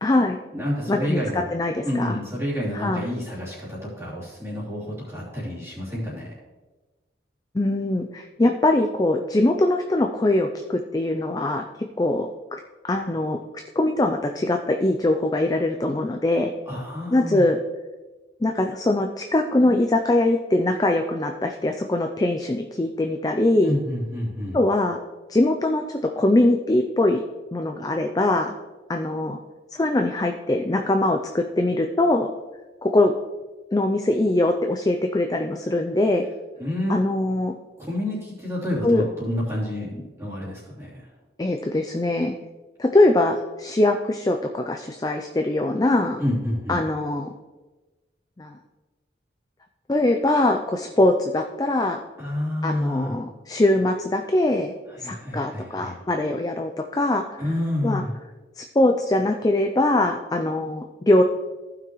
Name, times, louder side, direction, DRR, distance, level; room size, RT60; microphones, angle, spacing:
voice 1, 0.0-0.4 0.9-2.2 2.7-3.1 7.5-11.6 12.0-13.4 13.8-16.5 17.1-17.6 18.4-23.7 24.5-25.0 25.3-27.2 27.5-28.6 28.9-29.4 29.7-32.3 32.8-33.2 33.7-36.3 36.9-37.5 38.8-39.0 41.4-42.3 42.8-46.2 46.7-47.3 48.4-48.6 49.9-52.0 52.6-57.2 57.8-58.0 58.6-61.2, left 2 dB, 20° left, 4 dB, 0.4 m, -22 dB
voice 2, 0.5-1.5 1.8-6.3 16.7-17.4 23.6-24.6 36.6-37.0 37.8-41.1 46.2-46.8 52.2-53.2 54.9-56.0 57.4-58.2, left 1 dB, 15° right, -7 dB, 3.0 m, -29 dB
14.5 x 6.0 x 3.1 m, 1.2 s
head